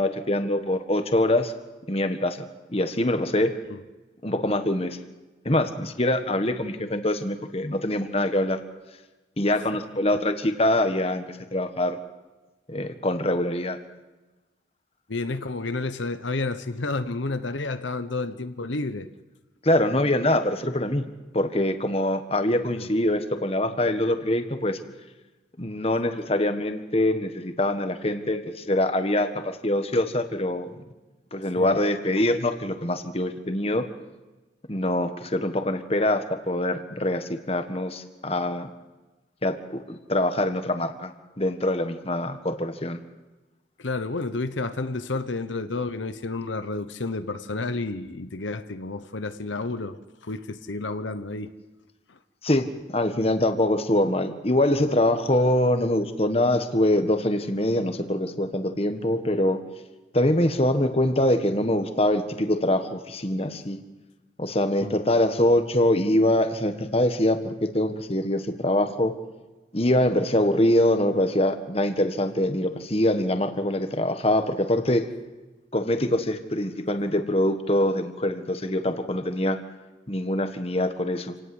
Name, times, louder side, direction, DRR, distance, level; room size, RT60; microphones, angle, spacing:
voice 1, 0.0-1.5 1.9-2.4 2.7-3.5 4.2-5.0 5.4-8.6 9.4-12.0 12.7-13.8 19.6-21.0 21.3-24.8 25.6-30.7 31.3-33.9 34.7-38.7 39.4-41.1 41.4-43.0 52.4-59.6 60.1-63.8 64.4-69.1 69.7-75.1 75.7-79.6 80.1-81.3, left 1 dB, 30° left, 8 dB, 1.6 m, -24 dB
voice 2, 15.1-19.1 22.8-22.9 31.6-31.8 43.8-51.5 52.1-52.2 64.8-65.0, left 3 dB, 80° left, 10 dB, 1.0 m, -31 dB
28.0 x 18.5 x 8.0 m, 1.2 s
head